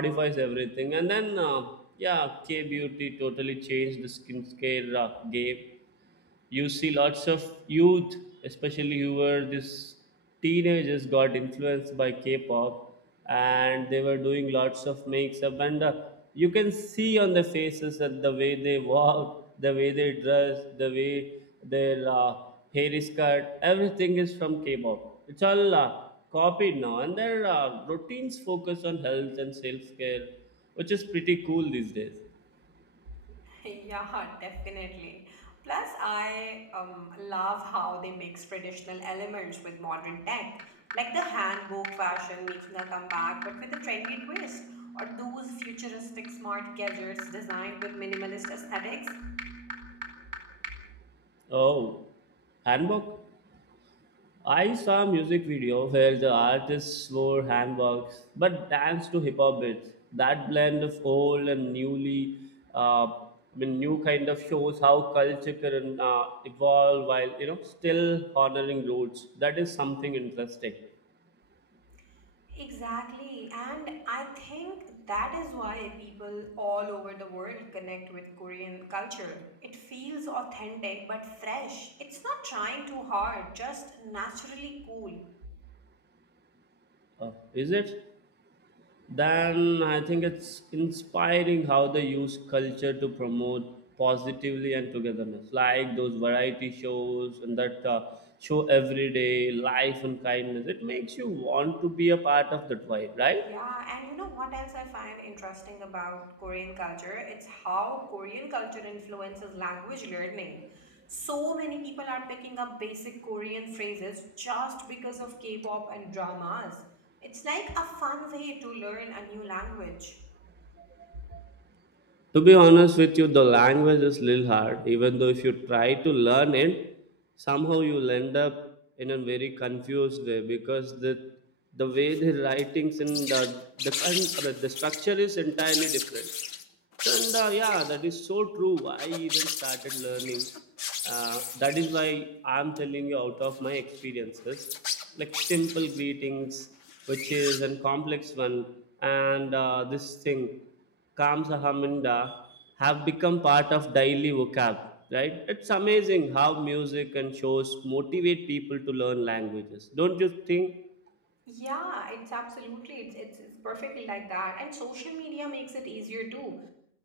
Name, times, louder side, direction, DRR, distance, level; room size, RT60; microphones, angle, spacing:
voice 1, 0.0-1.7 2.0-5.6 6.5-8.1 8.4-9.9 10.4-12.7 13.3-16.0 16.3-19.3 19.6-21.2 21.6-22.4 22.7-25.0 25.4-25.9 26.3-30.2 30.8-32.1 51.5-52.0 52.6-53.1 54.4-59.8 60.1-62.3 62.7-63.1 63.5-67.6 67.8-70.7 87.2-87.9 89.1-93.6 94.0-98.0 98.4-103.4 121.3-121.4 122.3-126.8 127.5-128.5 129.0-131.2 131.8-136.3 137.0-140.5 141.0-144.7 145.2-146.7 147.1-148.6 149.0-150.5 151.2-152.4 152.8-154.8 155.1-160.7, right 3 dB, 5° right, 12 dB, 1.0 m, -26 dB
voice 2, 33.5-49.0 72.5-74.8 75.1-85.2 103.5-116.7 117.2-120.2 161.5-166.7, right 2 dB, 80° right, 5 dB, 5.6 m, -36 dB
sound 1, 40.6-40.7 40.9-41.0 41.2-41.3 41.5-41.6 41.8-41.9 42.2-42.3 42.5-42.6 42.8-42.9 43.1-50.4 50.6-50.7, right 1 dB, 40° right, 4.9 m, -41 dB
sound 2, 131.9-132.2 132.6-132.7 133.0-133.5 133.8-135.0 135.6-136.6 137.0-138.0 138.8-142.1 142.8-142.9 143.4-144.0 144.5-146.0 146.9-147.6, left 8 dB, 85° left, 1.9 m, -32 dB
28.5 x 15.0 x 8.5 m, 0.65 s
omnidirectional pair, 1.8 m